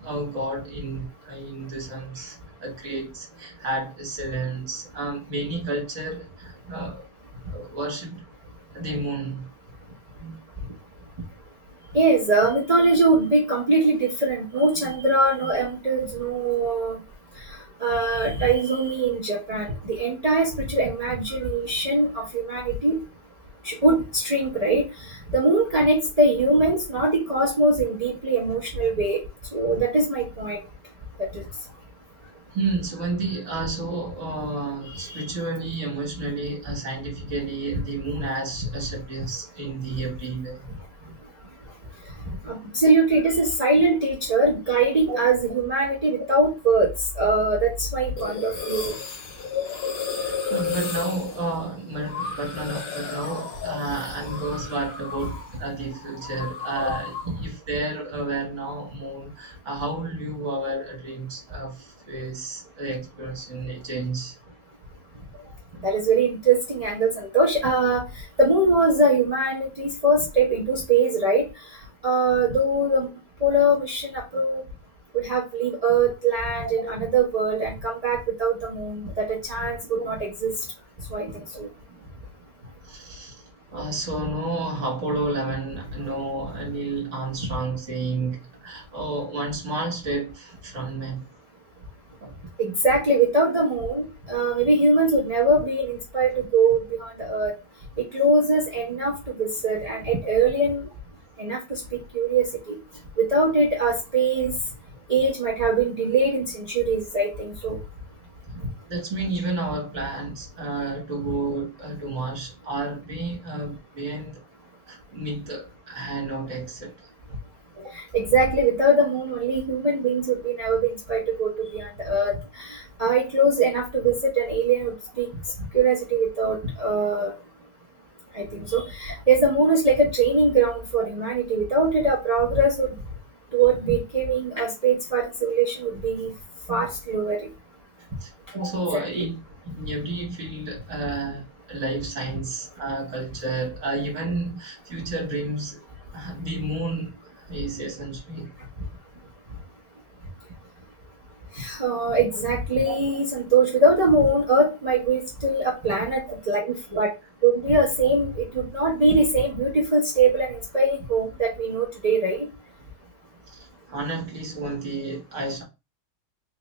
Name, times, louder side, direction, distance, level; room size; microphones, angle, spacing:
voice 1, 0.0-7.1 7.5-8.2 8.7-9.5 12.5-12.6 15.6-15.7 32.5-40.7 45.1-45.2 50.1-64.3 65.3-65.4 76.8-76.9 79.8-80.1 82.8-83.4 83.7-91.2 92.2-92.3 108.9-114.4 114.9-117.1 117.7-117.9 138.2-145.8 146.1-147.1 147.4-148.5 151.9-152.2 152.8-153.0 156.3-156.4 156.9-157.0 163.5-165.6, right 2 dB, 50° right, 1.6 m, -31 dB
voice 2, 11.9-17.0 17.8-23.0 23.6-29.2 29.5-30.6 31.3-31.4 34.8-35.3 42.3-46.9 47.2-48.9 65.8-68.0 68.4-71.5 72.0-73.1 73.4-74.6 75.1-80.5 81.1-81.7 92.6-97.5 98.0-99.1 99.4-100.9 101.4-101.8 102.1-102.8 103.2-104.6 105.1-107.8 117.9-125.3 125.7-127.3 128.3-133.0 133.5-136.3 136.7-137.5 138.9-139.2 151.5-157.1 157.4-162.5, right 2 dB, 35° right, 0.7 m, -22 dB
sound 1, 48.2-55.6 55.8-57.4, left 6 dB, 60° left, 1.1 m, -33 dB
4.1 x 2.5 x 3.0 m
omnidirectional pair, 1.8 m